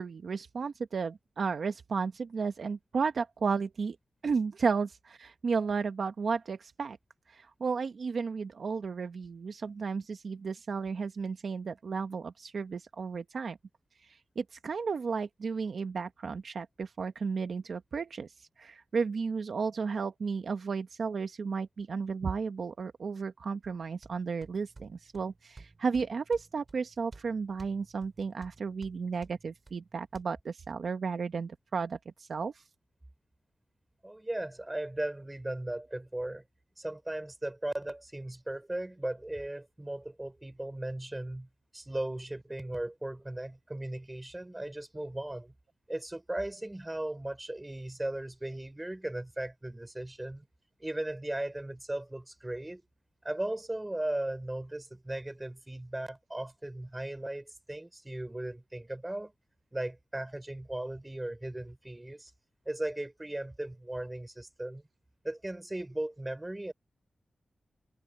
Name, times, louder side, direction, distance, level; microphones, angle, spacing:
voice 1, 0.0-4.0 4.2-7.0 7.3-13.6 14.0-32.5, right 5 dB, 70° right, 1.0 m, -33 dB
sound 1, 23.6-30.2, right 3 dB, 35° right, 5.0 m, -55 dB
voice 2, 34.0-36.4 36.8-45.5 45.9-50.5 50.8-52.8 53.2-59.3 59.7-62.3 62.6-64.8 65.2-66.7, right 1 dB, 15° right, 6.2 m, -37 dB
wide cardioid pair, 120°, 0 cm